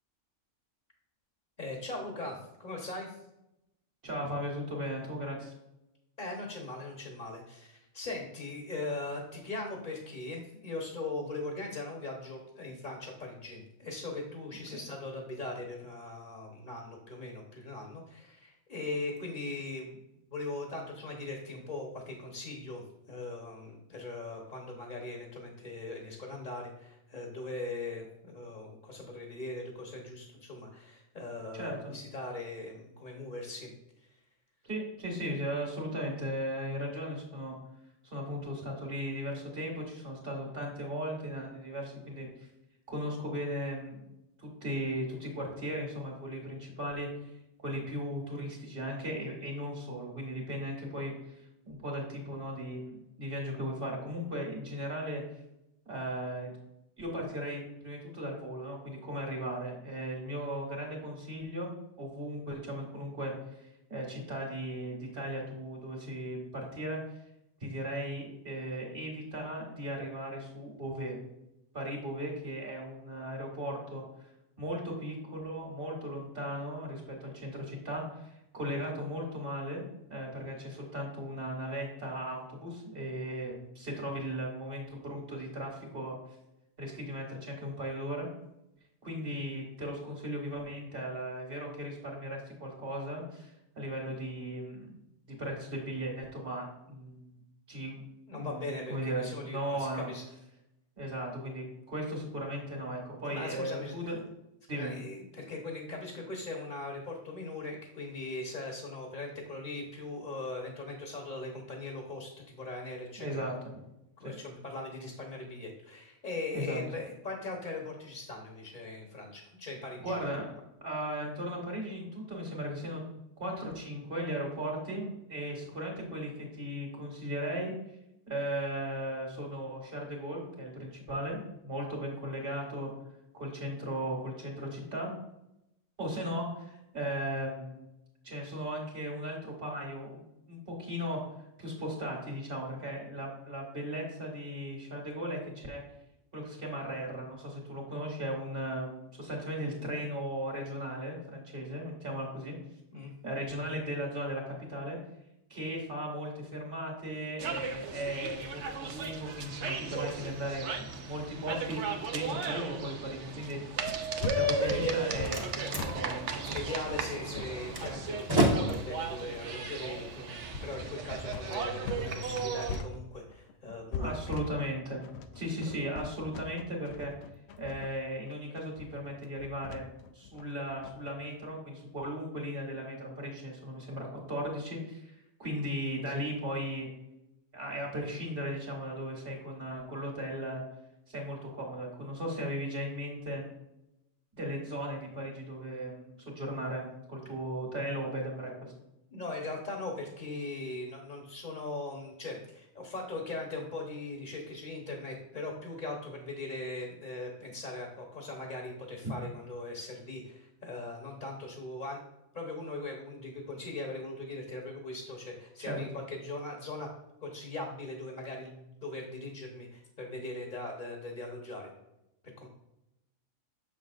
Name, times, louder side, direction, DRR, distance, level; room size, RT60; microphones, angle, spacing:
voice 1, 1.6-3.2 6.2-20.0 20.3-33.7 89.3-89.4 98.3-100.2 103.2-104.1 104.7-113.4 114.2-120.2 152.9-153.1 164.6-165.0 166.5-170.3 170.6-174.4 199.1-212.0 212.3-216.9 217.2-221.7 222.4-222.5, left 2 dB, 40° left, 0 dB, 1.1 m, -40 dB
voice 2, 4.0-5.5 14.7-14.8 31.5-31.9 34.6-37.5 38.0-42.5 42.9-44.0 44.4-47.1 47.6-51.1 51.7-55.2 55.9-56.5 57.0-61.7 62.0-63.3 63.9-67.0 67.6-71.2 71.7-74.0 74.6-86.2 86.8-88.3 89.0-94.9 95.3-97.3 97.7-98.0 98.3-100.1 101.0-104.3 104.7-104.9 113.2-113.5 114.2-114.3 116.5-116.8 120.0-120.5 120.8-123.0 123.4-127.7 128.3-132.9 133.3-135.1 136.0-137.9 138.2-140.2 140.5-141.2 141.6-145.8 146.3-152.6 153.2-155.0 155.5-163.8 164.3-166.3 174.0-175.0 175.4-177.1 177.6-179.9 180.1-185.1 185.4-186.9 187.5-190.6 191.1-193.5 194.3-198.7 209.0-209.1 215.6-215.8, equal, 50° right, 0 dB, 1.9 m, -37 dB
sound 1, 157.4-172.8, right 4 dB, 70° right, 1.0 m, -36 dB
sound 2, 163.8-172.1 172.4-181.1, left 5 dB, 65° left, 0.8 m, -41 dB
Slam, 164.8-170.7, right 1 dB, 20° right, 0.9 m, -33 dB
6.9 x 6.1 x 2.4 m, 0.86 s
omnidirectional pair, 1.3 m